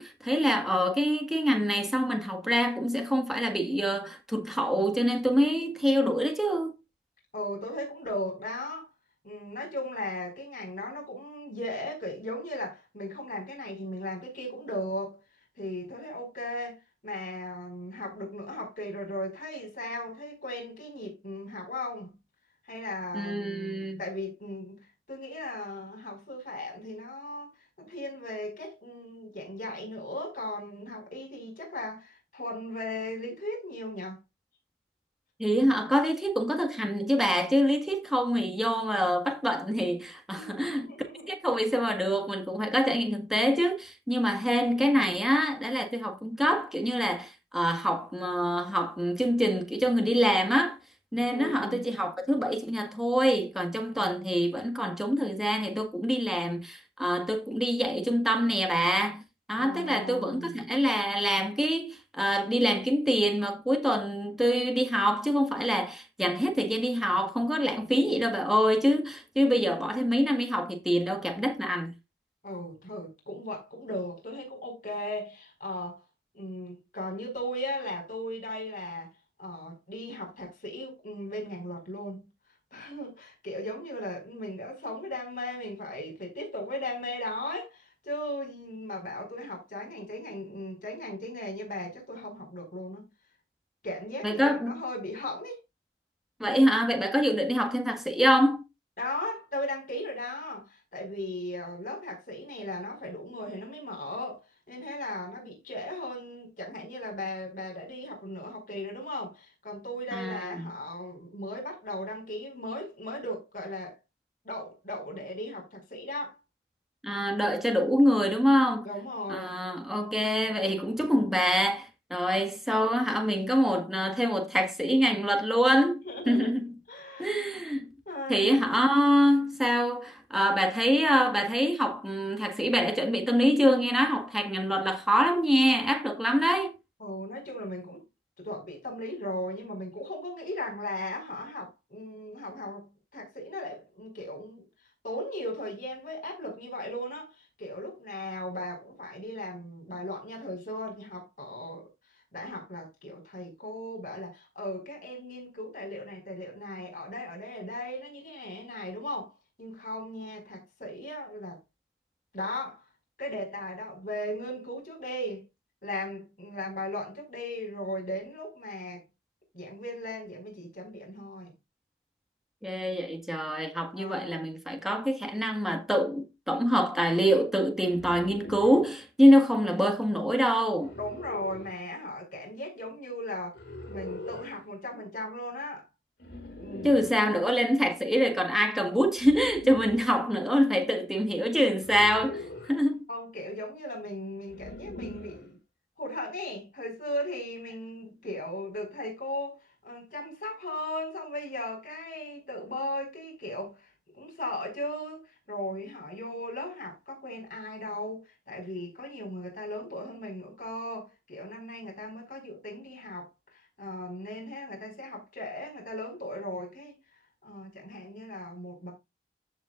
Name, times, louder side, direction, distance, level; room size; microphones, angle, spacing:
voice 1, 0.0-6.7 23.1-24.0 35.4-40.9 41.3-50.8 51.1-59.2 59.5-71.9 94.2-94.8 96.4-98.6 110.1-110.6 117.0-118.9 119.3-126.7 127.2-127.8 128.3-136.7 172.6-180.9 186.8-193.0, equal, ahead, 1.6 m, -25 dB
voice 2, 7.3-8.9 9.2-15.2 15.6-22.1 22.7-24.8 25.1-34.2 40.3-41.4 51.3-51.8 59.6-60.6 72.4-76.0 76.3-79.1 79.4-82.3 82.7-93.1 93.8-95.6 97.1-97.3 99.0-114.0 114.5-116.4 118.8-119.6 126.0-126.5 126.9-127.4 128.1-128.5 137.0-138.0 138.4-144.7 145.0-151.9 152.3-161.6 162.3-162.9 163.2-165.4 165.8-169.0 169.5-171.5 173.9-174.6 181.0-183.6 183.9-185.8 186.6-186.9 193.1-195.6 196.0-203.9 204.1-216.9 217.4-218.9, left 1 dB, 50° left, 5.0 m, -37 dB
sound 1, 177.9-178.9 180.8-181.8 183.5-184.5 186.2-187.2 189.2-190.2 191.8-192.8 194.5-195.5, left 2 dB, 70° left, 2.2 m, -42 dB
15.0 x 5.3 x 2.4 m
head